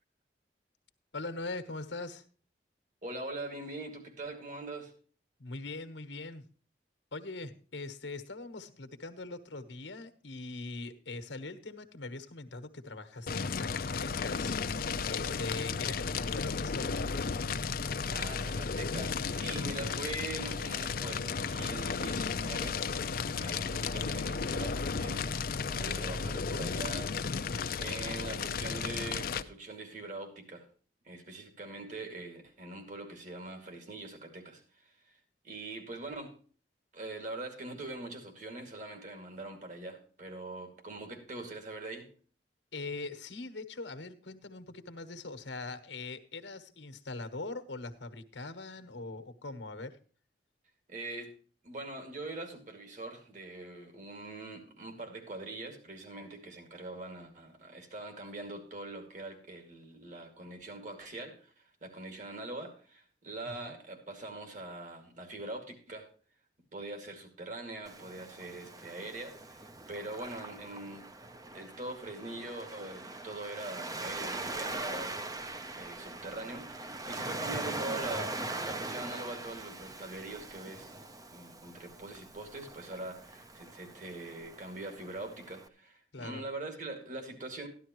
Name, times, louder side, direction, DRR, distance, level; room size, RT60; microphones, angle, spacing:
voice 1, 1.1-2.2 5.4-6.4 7.1-14.6 15.1-17.0 42.7-50.0 63.5-63.8 86.1-86.4, left 3 dB, 85° left, 10 dB, 1.3 m, -42 dB
voice 2, 3.0-4.9 18.1-22.8 23.4-30.7 31.0-36.4 36.9-42.1 50.9-51.3 51.6-66.1 66.7-71.1 71.5-75.4 75.8-81.0 81.3-87.7, right 2 dB, 45° right, 5 dB, 2.5 m, -43 dB
Fire, 13.3-29.4, left 5 dB, 55° left, 0.5 m, -34 dB
Waves surf, 67.9-85.7, right 2 dB, 20° right, 0.6 m, -41 dB
13.5 x 11.5 x 3.1 m, 0.42 s
head